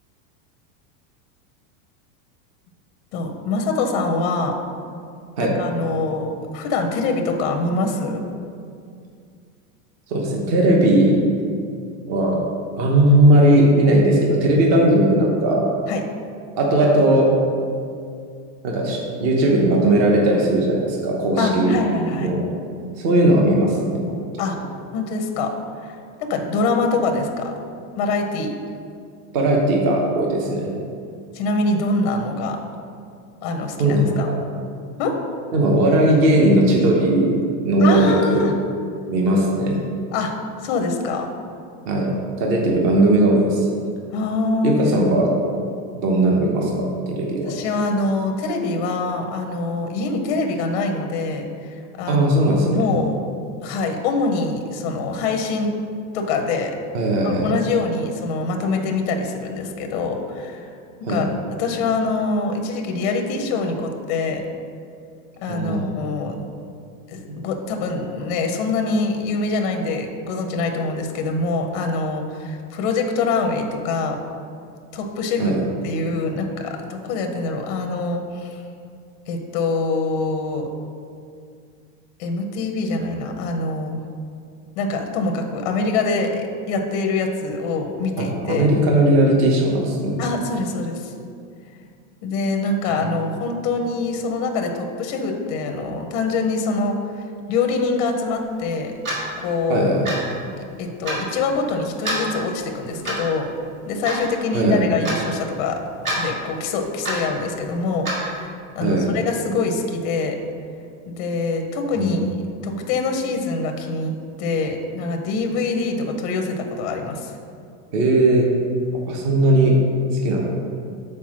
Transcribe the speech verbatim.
と、マサトさんは、なんかあはい。の、普段テレビとか見ます？そうですね。テレビはあんまり見ないんですけど、テレビ番組でなんか、はい。後々、なんかし YouTube にまとめられたりするじゃないですか、公あ、はい式はいはい。の。そういうのは見ますね。あ、本当ですか。なんかドラマとかですか？バラエティ？バラエティが多いですね。ちなみにどんなのが、あの、好きなんですか？んなんかお笑い芸人の千鳥のをよくあ見ますね。あー、あ、そうですか。はい。が出てる番組が多いです。あゆかさんあ、はどんなの見ますか、テレビは。私はあの、テレビは、あの、家にテレビがないので、あああ、そうなんでの、すね。もう、はい、主にその配信とかで、はいはいまあ、同じはいはい。ようにそのまとめてみたりするんですけど、なんかはい。私はあの、一時期リアリティショーに凝って、ああの、ご、多分ね、そんなに有名じゃないんでご存知ないと思うんですけども、あの、プロジェクトランウェイとか、トップシェあ、フっはい。ていう、なんか、どこでやってんだろう、あの、えっと、エムティーブイ じゃないな、あの、なんか、ともかくアメリカでやっているやつを見ていあ、アメて、リカのリアリティショーなんですね。あ、そうです、そうです。で、なんか、あの、本当にその中でトップシェフって、あの、単純にその、料理人が集まって、はいこう、はいはい。えっと、いちわごとにひとりずつ落ちていくんですけど、で、最終的に誰が優はいはい。勝したとかで、こう、競う、競い合うんですけども、あの、それはい。がすごい好きで、で、特に特定のシーズンが気に入って、なんか ディーブイディー とか取り寄せたことがあります。ええ、あ、そんなに好きなの。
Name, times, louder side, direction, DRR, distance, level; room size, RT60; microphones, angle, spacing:
voice 1, 3.1-4.5 5.4-8.2 15.9-16.0 21.4-22.3 24.4-24.6 24.9-25.5 25.8-27.5 28.0-28.5 31.3-32.6 33.4-34.3 35.0-35.1 37.8-38.5 40.1-40.3 40.6-41.3 44.1-44.8 47.5-52.2 52.6-53.2 53.6-55.7 56.1-56.7 57.2-60.7 61.0-61.3 61.6-64.4 65.4-66.3 67.1-74.2 74.9-75.5 75.8-78.6 79.3-80.7 82.2-84.0 84.8-88.7 90.2-91.1 92.2-98.9 99.4-99.9 100.8-103.5 103.9-105.8 106.1-110.4 111.1-112.3 112.6-114.1 114.4-117.3, left 3 dB, 30° left, 4 dB, 0.5 m, -24 dB
voice 2, 10.1-11.2 12.1-12.4 12.8-15.6 16.6-17.3 18.6-21.8 22.2-22.4 23.0-24.0 29.3-30.7 33.8-34.3 35.5-38.5 39.1-39.8 41.9-42.1 42.4-43.7 44.6-45.3 45.9-47.5 52.1-52.9 56.9-57.5 61.1-61.2 65.5-65.9 75.4-75.6 88.2-90.2 99.7-100.0 104.5-104.8 108.8-109.1 112.0-112.3 117.9-118.5 119.1-119.8 120.2-120.4, right 1 dB, 40° right, -1 dB, 1.0 m, -18 dB
Clock, 99.0-99.2 100.0-100.3 101.0-101.2 102.0-102.2 103.0-103.3 104.0-104.2 105.0-105.2 106.0-106.2 107.0-107.2 108.0-108.2, right 1 dB, 25° right, 1.6 m, -25 dB
5.8 x 4.4 x 6.1 m, 2.3 s
supercardioid pair, 170°, 46 cm